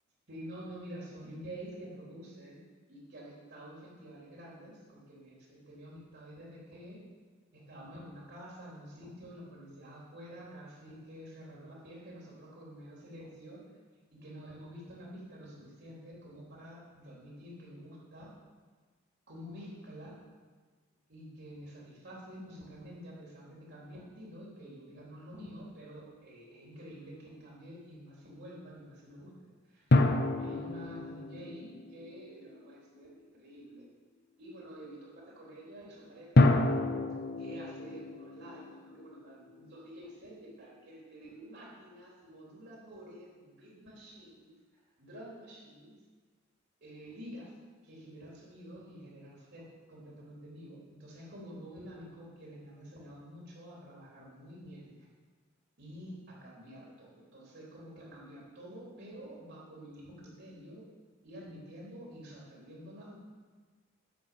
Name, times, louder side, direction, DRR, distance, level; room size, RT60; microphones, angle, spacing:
voice 1, 0.3-7.0 7.5-13.6 14.1-18.3 19.3-20.1 21.1-29.3 29.7-29.8 30.4-33.9 34.4-36.5 37.4-44.5 45.0-45.9 46.8-47.5 47.8-54.9 55.8-60.8 61.2-63.2, equal, 55° right, -5 dB, 3.6 m, -48 dB
sound 1, 29.9-32.7 36.4-39.7, left 2 dB, 50° left, 0.8 m, -29 dB
10.5 x 7.1 x 7.6 m, 1.4 s
head